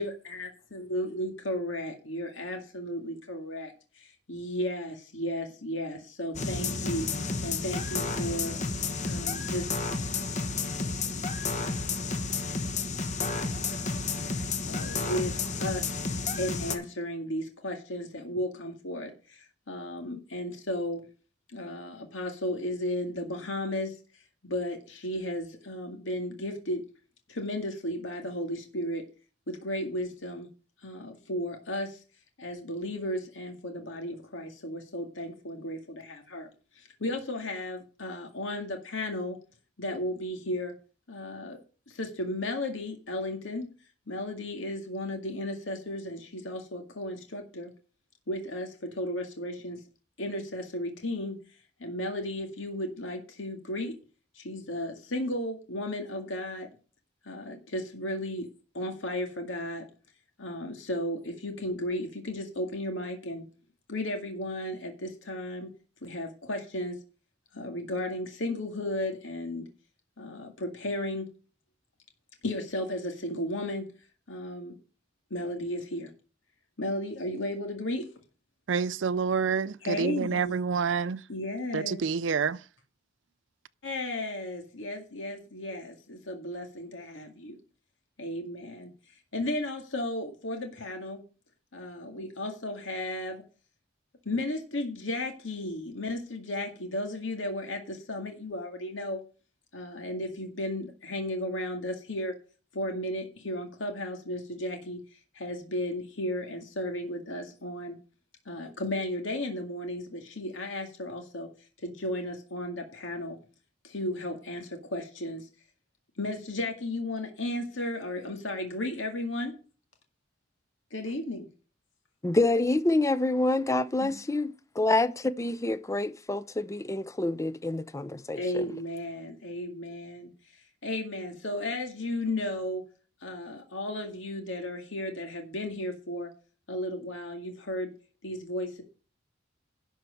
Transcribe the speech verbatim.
You're absolutely correct. You're absolutely correct. Yes, yes, yes. So thank you. And thank you for um, just with us in answering these questions that will come forth. Um, and so uh, Apostle is in the Bahamas, but she has um, been gifted tremendously by the Holy Spirit with great wisdom uh, for us as believers and for the body of Christ. So we're so thankful and grateful to have her. We also have uh, on the panel that will be here uh, Sister Melody Ellington. Melody is one of the intercessors, and she's also a co-instructor with us for Total Restoration's intercessory team. And Melody, if you would like to greet, she's a single woman of God, uh, just really on fire for God. Um, so if you can greet, if you could just open your mic and greet everyone at this time. If we have questions uh, regarding singlehood and uh, preparing yourself as a single woman, um, Melody is here. Melody, are you able to greet? Praise the Lord. Good hey. evening, everyone. Yes. Good to be here. Yes, yes, yes, yes. It's a blessing to have you. Amen. And then also for the panel, uh, we also have Minister Jackie. Minister Jackie, those of you that were at the summit, you already know. Uh, and if you've been hanging around us here for a minute here on Clubhouse, Minister Jackie has been here and serving with us on uh, Command Your Day in the mornings. But she, I asked her also to join us on the panel to help answer questions. Mister Jackie, you want to answer, or I'm sorry, greet everyone? Good evening. Good evening, everyone. God bless you. Glad to be here. Grateful to be included in the conversation. Amen. Amen. Amen. So as you know, uh, all of you that are here that have been here for a little while, you've heard these voices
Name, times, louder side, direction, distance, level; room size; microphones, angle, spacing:
voice 1, 0.0-8.6 9.0-9.7 14.7-15.9 16.4-21.1 21.5-24.0 24.4-26.8 27.3-29.0 29.5-30.5 30.8-32.0 32.4-36.5 36.8-39.4 39.8-40.8 41.1-43.7 44.1-47.7 48.3-49.8 50.2-51.4 51.8-54.0 54.4-56.7 57.2-58.5 58.7-59.9 60.4-63.4 63.9-65.7 66.0-67.0 67.5-69.7 70.2-71.3 72.4-73.9 74.3-74.8 75.3-76.1 76.8-78.1 79.8-80.5 81.3-82.0 83.8-87.6 88.2-88.9 89.3-91.2 91.7-93.4 94.3-99.2 99.7-102.3 102.7-105.0 105.3-108.0 108.5-111.5 111.8-113.4 113.8-115.5 116.2-119.6 120.9-121.5 124.0-124.1 128.4-130.3 130.8-132.8 133.2-136.3 136.7-137.9 138.2-138.8, left 1 dB, 85° left, 2.0 m, -34 dB
sound 1, 6.3-16.8, left 4 dB, 40° left, 1.2 m, -31 dB
voice 2, 78.7-81.2 81.7-82.6, right 6 dB, 75° right, 0.5 m, -28 dB
voice 3, 122.2-128.7, left 2 dB, 15° left, 0.6 m, -27 dB
11.5 x 4.6 x 7.0 m
head